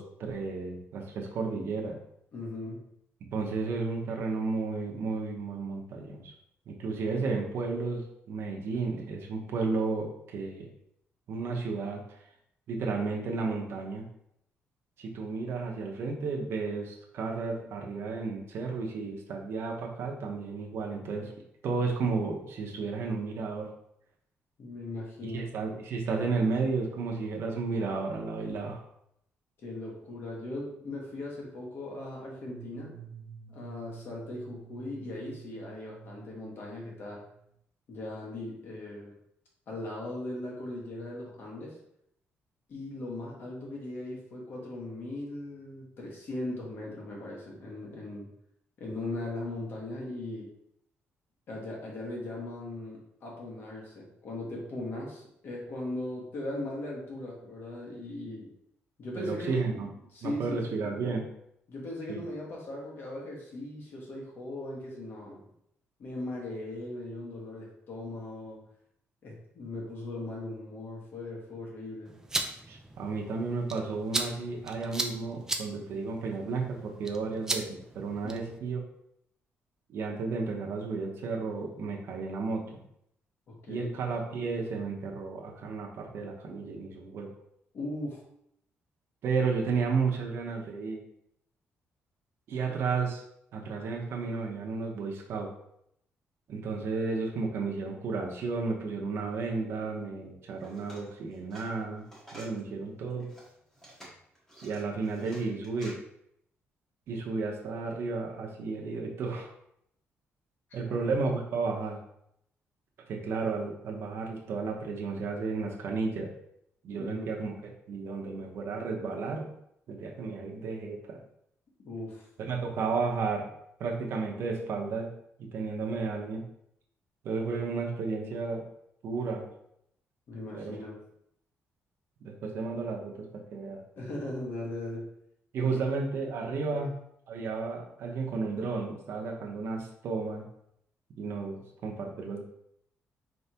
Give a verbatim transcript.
tres, las tres cordilleras. Uh-huh. Entonces es un terreno muy, muy, muy montañoso. Inclusive se ven pueblos, Medellín es un pueblo que, una ciudad literalmente en la montaña. Si tú miras hacia el frente, ves casas arriba en el cerro y si estás de allá para acá también igual. Entonces todo es como si estuvieras en un mirador. Me Y si imagino. estás, si estás en el medio es como si vieras un mirador al lado y lado. Qué locura. Yo me fui hace poco a Argentina, a Salta y Jujuy, y ahí sí hay bastante montaña que está ya di- eh, al lado de la cordillera de los Andes. Y lo más alto que llegué ahí fue cuatro mil trescientos metros, me parece, en, en, en una de las montañas. Y allá, allá le llaman apunarse. Cuando te punas es cuando te da el mal de altura, ¿verdad? Y yo El pensé que no, oxígeno, no sí, puedes sí, respirar bien. yo pensé que no me Sí. iba a pasar porque hago ejercicio, soy joven, que si no, no. Me mareé, me dio un dolor de estómago, es- me puso de mal humor, fue, fue horrible. A mí también me pasó una así allá mismo, donde te digo en Peñas Blancas, porque he ido varias veces, pero una vez ido y antes de empezar a subir el cerro me caí en la moto Ok. y el calapié se me enterró acá en la parte de la canilla y me hizo un hueco. Uf, Pero yo tenía muchas ganas de ir y atrás, atrás en el camino venían unos Boy Scouts. Entonces ellos como que me hicieron curación, me pusieron una venda, me echaron agua oxigenada, bueno, me hicieron todo. Y a la final decidí subir. Y subí hasta arriba, así herido y todo. El problema fue para bajar. Porque claro, al, al bajar toda la presión se hace en las canillas. Yo sentía ujú, como que y donde me fuera a resbalar, sentía que me iba a ir de jeta. uf, Entonces me tocaba bajar prácticamente de espaldas y teniéndome de alguien. Entonces fue una experiencia dura, me pero imagino. después te mando las fotos para que veas. Dale, dale. Y justamente arriba había alguien con un dron, estaba sacando unas tomas y nos compartió los,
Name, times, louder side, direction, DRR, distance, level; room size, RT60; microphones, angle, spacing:
voice 1, 0.0-2.0 3.3-6.3 6.7-10.7 11.3-12.0 12.7-14.0 15.0-21.3 21.6-23.7 25.3-28.8 59.1-59.9 60.2-61.3 62.1-62.2 72.7-78.8 79.9-82.8 83.7-87.3 89.2-91.0 92.5-93.2 93.5-95.5 96.5-102.0 102.3-103.3 104.6-106.0 107.1-109.5 110.7-112.0 113.1-116.3 116.8-117.5 117.9-119.5 119.9-121.2 122.4-123.5 123.8-125.1 125.4-126.4 127.2-128.6 129.0-129.5 130.5-130.8 132.2-133.8 135.5-136.9 137.3-140.4 141.2-142.4, right 4 dB, 60° right, 0 dB, 0.8 m, -33 dB
voice 2, 2.3-2.8 24.6-25.4 29.6-32.9 33.5-37.2 37.9-39.2 39.7-41.8 42.7-48.3 48.8-50.5 51.5-58.5 59.0-59.8 60.1-60.8 61.7-65.4 66.0-68.6 69.2-72.1 78.2-78.5 83.5-83.9 87.7-88.2 110.7-111.1 116.9-117.3 121.8-122.3 130.3-131.0 134.0-135.1 135.7-135.8 136.7-136.8, left 2 dB, 50° left, -2 dB, 1.4 m, -39 dB
sound 1, 32.5-37.6, right 7 dB, 90° right, 0.5 m, -48 dB
sound 2, 72.1-78.6, right 2 dB, 10° right, 0.4 m, -37 dB
sound 3, 100.5-102.6 103.1-105.9, right 1 dB, 10° left, 1.1 m, -50 dB
4.6 x 3.4 x 2.8 m, 0.73 s
cardioid pair, 165°, 5 cm